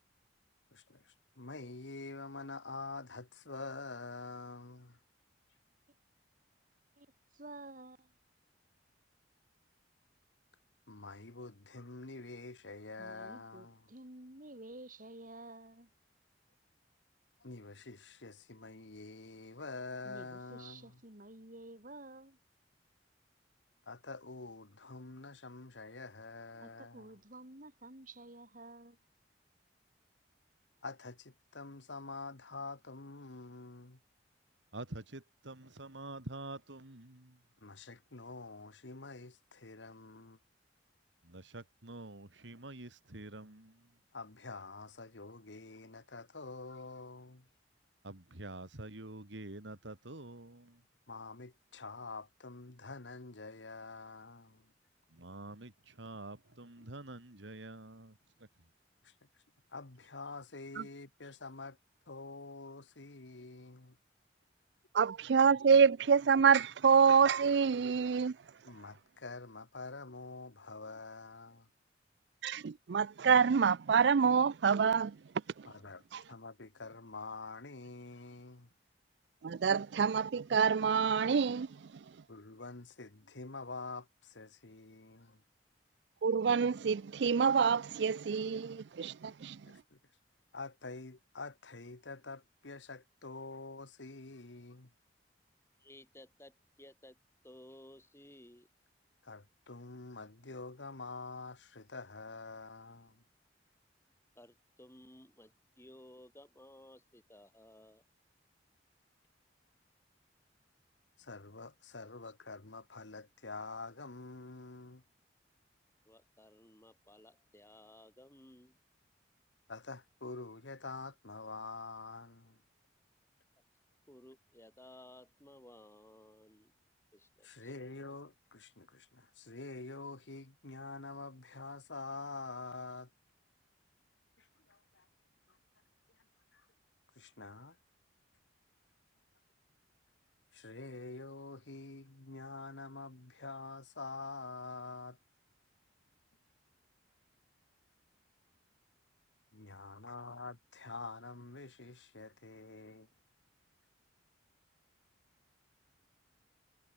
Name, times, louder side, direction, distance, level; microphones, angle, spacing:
voice 1, 0.7-5.0 10.9-13.9 17.4-21.0 23.9-27.1 30.8-34.0 37.6-40.4 44.1-47.5 51.1-54.7 59.0-59.1 59.7-61.8 62.1-64.0 68.6-71.7 75.7-78.7 82.3-85.4 89.7-90.0 90.5-94.9 99.2-103.2 111.2-115.0 119.7-122.6 127.4-133.1 134.4-135.1 135.5-135.6 136.5-136.6 137.2-137.8 140.5-145.2 149.5-153.1, left 3 dB, 80° left, 1.7 m, -47 dB
voice 2, 7.3-8.1 13.0-15.9 20.0-22.4 26.6-29.0, right 2 dB, 45° right, 5.9 m, -51 dB
voice 3, 34.7-37.4 41.2-44.0 48.0-50.8 55.1-58.7, right 2 dB, 85° right, 2.7 m, -47 dB
voice 4, 64.9-68.4 72.4-75.2 75.6-75.7 76.1-76.2 79.4-81.9 86.2-89.6, right 6 dB, 70° right, 0.4 m, -27 dB
voice 5, 95.8-97.2 97.4-98.7 104.4-108.0 116.1-118.8 124.1-126.7 127.1-127.7, left 1 dB, 15° left, 5.6 m, -57 dB
head